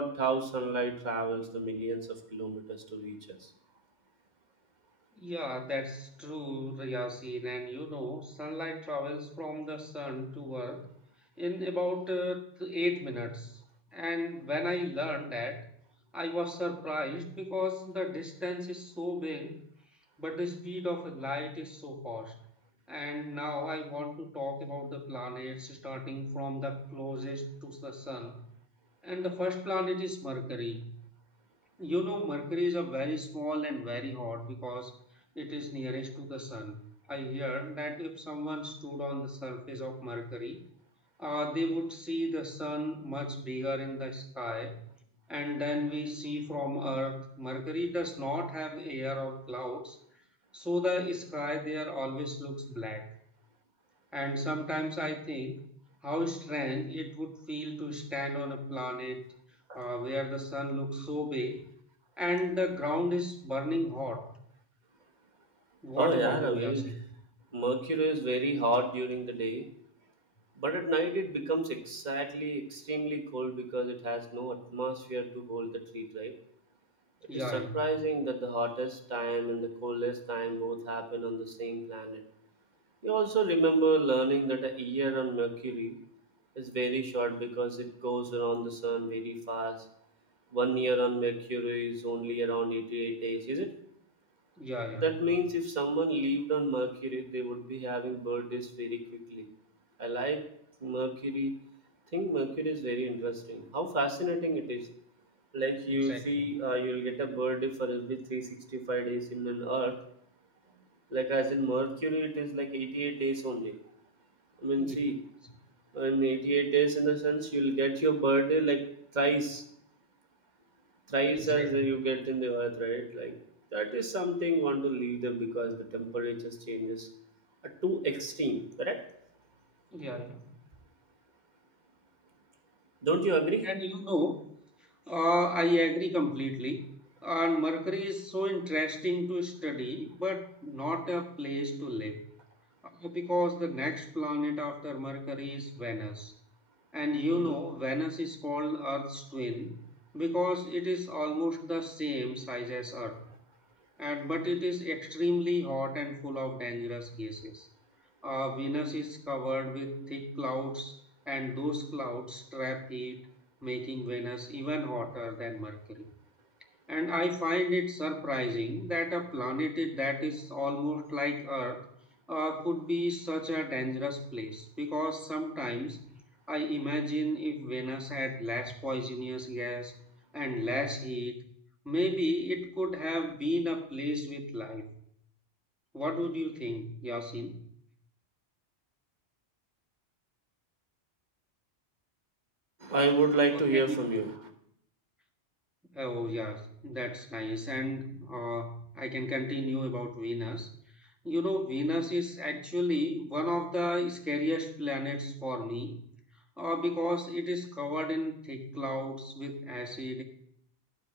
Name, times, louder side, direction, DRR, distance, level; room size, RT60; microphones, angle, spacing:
voice 1, 0.0-3.5 59.7-59.8 66.0-66.9 67.5-69.6 70.6-76.3 77.3-82.2 83.0-85.9 86.6-89.7 90.5-93.7 95.0-99.5 100.0-100.4 100.8-101.5 102.1-104.9 105.5-109.9 111.1-113.7 114.6-115.1 115.9-118.8 119.1-119.6 121.1-123.3 123.7-127.1 127.8-129.0 133.0-133.7 147.3-147.5 192.8-194.4, right 2 dB, 40° right, 4 dB, 1.5 m, -30 dB
voice 2, 5.2-10.9 11.4-13.6 13.9-15.6 16.1-19.6 20.2-22.4 22.9-28.5 29.0-31.0 31.8-34.9 35.3-40.6 41.2-44.8 45.3-50.0 50.5-53.1 54.1-55.7 56.0-59.2 59.7-61.6 62.2-64.3 65.8-67.0 77.3-77.8 94.6-95.1 105.9-106.4 114.8-115.0 121.3-121.8 129.9-130.5 133.6-134.4 135.1-136.8 137.2-142.2 143.0-146.3 146.9-149.8 150.1-153.3 154.0-157.7 158.2-161.0 161.3-163.2 163.6-166.1 166.9-171.9 172.3-176.0 176.5-180.0 180.3-181.5 181.8-184.9 185.9-187.6 193.7-194.1 195.9-200.7 201.0-206.0 206.6-210.2, left 1 dB, ahead, 1 dB, 1.4 m, -33 dB
12.0 x 4.6 x 7.5 m, 0.69 s
omnidirectional pair, 1.2 m